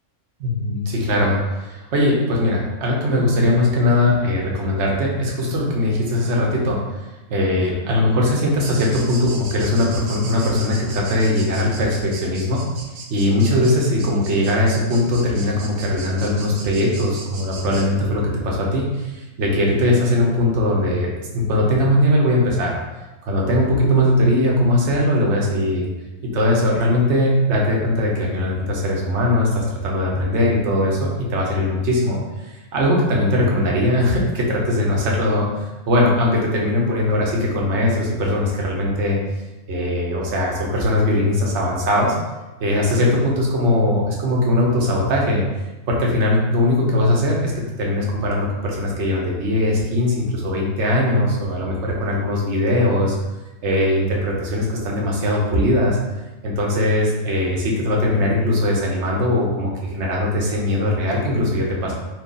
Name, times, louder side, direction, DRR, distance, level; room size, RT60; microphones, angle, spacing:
voice 1, 0.4-7.0 7.3-12.7 13.1-22.8 23.2-25.9 26.2-39.2 39.7-42.1 42.6-45.4 45.9-47.5 47.8-53.2 53.6-56.0 56.4-61.9, left 1 dB, 60° right, -2 dB, 0.9 m, -20 dB
sound 1, 8.6-17.8, right 3 dB, 85° right, 1.2 m, -37 dB
2.7 x 2.6 x 3.8 m, 1.1 s
omnidirectional pair, 1.6 m